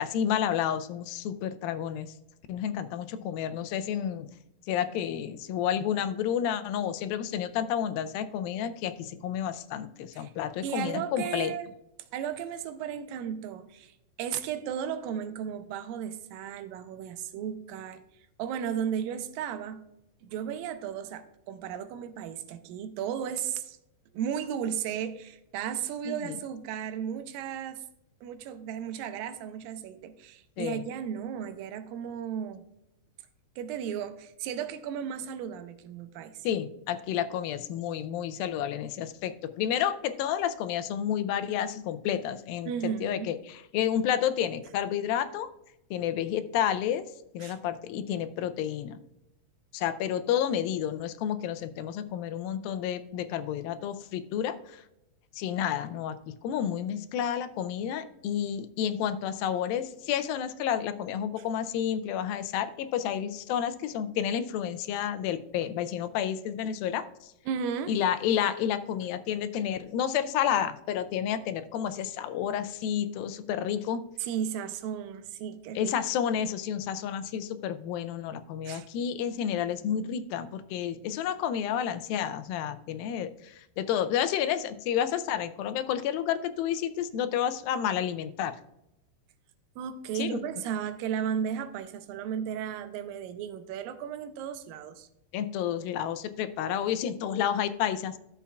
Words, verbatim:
así mal hablados, somos súper tragones, y nos encanta mucho comer, no sé si, si era que si hubo alguna hambruna, no, siempre hemos tenido tanta abundancia de comida que aquí se come bastante, o sea, un plato de Y comida algo completo. que, algo que me súper encantó es que todo lo comen como bajo de sal, bajo de azúcar. O bueno, donde yo estaba, yo veía todo, o sea, comparado con mi país, que aquí todo es muy dulce, está subido de Sí, azúcar, muchas, mucho, de mucha grasa, mucho aceite. Y sí. allá no, allá era como, ¿qué te digo? Siento que comen más saludable que en mi país. Sí, aquí la comida es muy, muy saludable en ese aspecto. Primero que todas las comidas son muy variadas y completas, en el sentido de Ujú. que eh, un plato tiene carbohidrato, tiene vegetales, tiene una parte y tiene proteína. O sea, pero todo medido, no es como que nos sentemos a comer un montón de, de carbohidrato o fritura, sin nada, no, aquí es como muy mezclada la comida y, y en cuanto a sabores, sí hay zonas que la, la comida es un poco más simple, baja de sal, y pues hay zonas que son, tienen la influencia del pe- vecino país que es Venezuela, y Ujú. la, y la, y la comida tiende a tener, no ser salada, pero tiende a tener como ese sabor así, todo súper rico. Sí, sazón, sí, qué El rico. sazón, eso sí, un sazón así súper bueno, ¿no? La comida aquí en general es muy rica porque es una comida balanceada, o sea, tiene de, de todo. Pero si vienes, si vas a estar en Colombia, cualquier lugar que tú visites, no te vas a mal alimentar, Ok, yo ¿sí? pensaba que la bandeja paisa solamente era de Medellín. Ustedes lo comen en todos lados. En todos lados se prepara, obvio, si en todos lados hay paisas.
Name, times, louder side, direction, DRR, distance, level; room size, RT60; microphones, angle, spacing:
voice 1, 0.0-2.1 2.5-4.3 4.7-11.5 26.1-26.4 30.6-30.8 36.4-45.5 45.9-47.0 47.3-49.0 49.7-54.8 55.4-67.3 67.9-74.0 75.8-88.6 90.2-90.4 95.3-98.1, left 9 dB, 85° left, 12 dB, 2.3 m, -30 dB
voice 2, 10.6-11.7 12.1-13.9 14.2-18.0 18.4-19.8 20.2-23.8 24.1-27.8 28.2-32.6 33.6-36.5 42.7-43.3 47.4-47.6 61.4-61.5 67.5-68.0 74.2-75.9 78.7-78.9 89.8-95.1, right 8 dB, 85° right, 10 dB, 2.3 m, -35 dB
13.0 x 7.0 x 2.3 m, 0.86 s
omnidirectional pair, 4.1 m